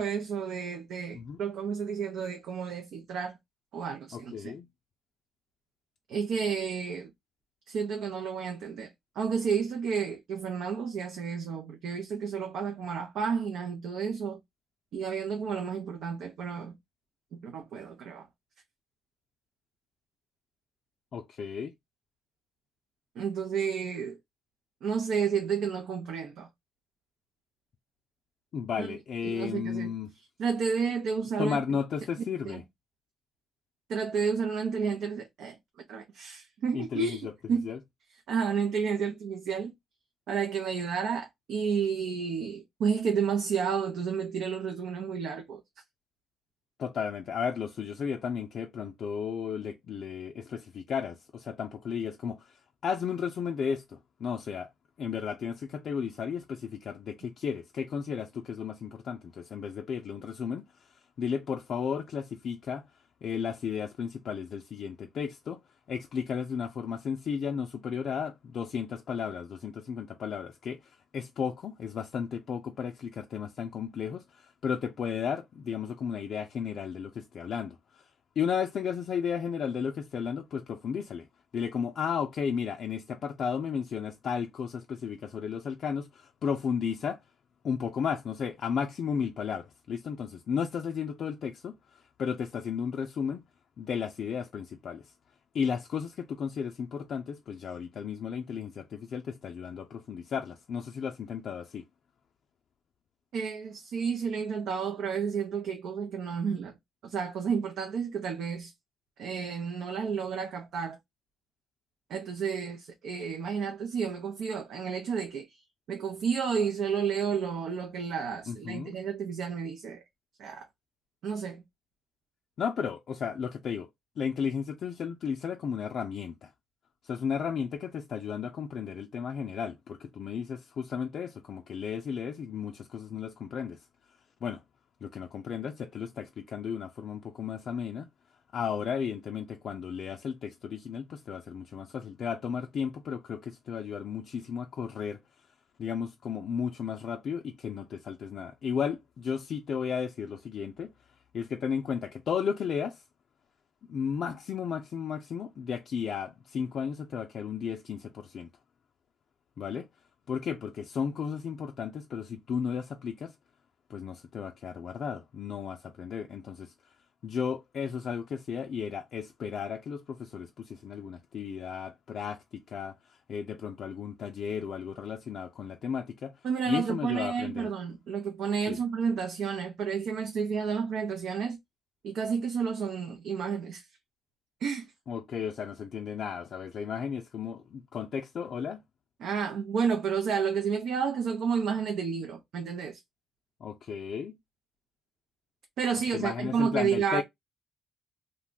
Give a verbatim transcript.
eso de, de uh-huh. lo que me estás diciendo de cómo de filtrar o algo así, okay. no sé. Es que siento que no lo voy a entender. Aunque sí he visto que, que Fernando sí hace eso, porque he visto que solo pasa como a las páginas y todo eso, y va viendo como lo más importante, pero yo no puedo, creo. Ok. Entonces, no sé, siento que no comprendo. Vale. No, no sé qué hacer. Eh, traté de, de usar... Tomar una, notas te sirve. Traté de usar una inteligencia... Eh, me trabé. Inteligencia artificial. Ajá, una inteligencia artificial para que me ayudara y pues es que es demasiado, entonces me tira los resúmenes muy largos. Totalmente. A ver, lo suyo sería también que de pronto le, le especificaras, o sea, tampoco le digas como, hazme un resumen de esto. No, o sea, en verdad tienes que categorizar y especificar de qué quieres, qué consideras tú que es lo más importante. Entonces, en vez de pedirle un resumen, dile, por favor, clasifica eh, las ideas principales del siguiente texto, explícalas de una forma sencilla, no superior a doscientas palabras, doscientas cincuenta palabras, que es poco, es bastante poco para explicar temas tan complejos, pero te puede dar, digamos, como una idea general de lo que esté hablando. Y una vez tengas esa idea general de lo que esté hablando, pues profundízale. Dile como, ah, ok, mira, en este apartado me mencionas tal cosa específica sobre los alcanos, profundiza un poco más, no sé, a máximo mil palabras. ¿Listo? Entonces, no estás leyendo todo el texto, pero te está haciendo un resumen de las ideas principales. Y las cosas que tú consideres importantes, pues ya ahorita mismo la inteligencia artificial te está ayudando a profundizarlas. No sé si lo has intentado así. Eh, sí, sí lo he intentado, pero a veces siento que hay cosas que no me la... O sea, cosas importantes que tal vez eh, no las logra captar. Entonces, eh, imagínate si yo me confío en el hecho de que me confío y solo leo lo, lo que las, uh-huh. la inteligencia artificial me dice. O sea, no sé. No, pero, o sea, lo que te digo, la inteligencia artificial utilízala como una herramienta. O sea, es una herramienta que te está ayudando a comprender el tema general, porque tú me dices justamente eso, como que lees y lees y muchas cosas no las comprendes. Bueno, lo que no comprendas ya te lo está explicando de una forma un poco más amena. Ahora, evidentemente, cuando leas el texto original, pues te va a ser mucho más fácil. Te va a tomar tiempo, pero creo que eso te va a ayudar muchísimo a correr, digamos, como mucho más rápido y que no te saltes nada. Igual, yo sí te voy a decir lo siguiente, y es que ten en cuenta que todo lo que leas, máximo, máximo, máximo, de aquí a cinco años se te va a quedar un diez, quince por ciento. ¿Vale? ¿Por qué? Porque son cosas importantes, pero si tú no las aplicas, pues no se te va a quedar guardado, no vas a aprender. Entonces, yo eso es algo que hacía y era esperar a que los profesores pusiesen alguna actividad práctica, eh, de pronto algún taller o algo relacionado con la temática. Pues mira, y lo eso que me pone él, perdón, lo que pone él sí. son presentaciones, pero es que me estoy fijando en las presentaciones y casi que solo son imágenes. Ok, o sea, no se entiende nada, o sea, ves la imagen y es como, ¿contexto? ¿Hola? Ah, bueno, pero o sea, lo que sí me he fijado es que son como imágenes del libro, ¿me entendés? Ok. Pero sí, o sea, es como que diga...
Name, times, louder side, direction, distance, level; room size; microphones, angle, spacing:
voice 1, 0.0-3.4 3.7-4.5 6.1-7.1 7.7-14.4 14.9-16.7 17.3-18.3 23.2-24.2 24.8-26.5 28.8-29.0 29.2-29.9 30.4-31.6 32.4-32.6 33.9-35.6 35.9-37.7 38.3-39.7 40.3-45.6 103.3-106.8 107.0-108.7 109.2-111.0 112.1-115.6 115.9-120.0 120.4-120.7 121.2-121.6 176.4-181.6 182.0-183.9 184.6-184.9 189.2-193.0 195.8-197.2, right 6 dB, 75° right, 0.5 m, -31 dB
voice 2, 4.1-4.7 21.1-21.7 28.5-30.1 31.4-32.6 36.7-37.3 37.6-37.8 46.8-54.7 55.0-62.9 63.2-65.6 65.9-78.1 78.4-81.3 81.5-87.2 87.6-93.4 93.8-95.1 95.5-101.8 118.5-119.0 122.6-123.9 124.2-126.5 127.0-133.8 134.4-134.6 135.0-138.1 138.5-145.2 145.8-150.9 151.3-153.0 153.9-158.5 159.6-159.9 160.3-163.3 163.9-166.7 167.2-176.3 176.7-177.7 178.7-178.8 185.1-188.8 193.6-194.4 196.1-197.2, left 7 dB, 60° left, 0.4 m, -34 dB
2.5 x 2.2 x 3.6 m
cardioid pair, 90°, 0 cm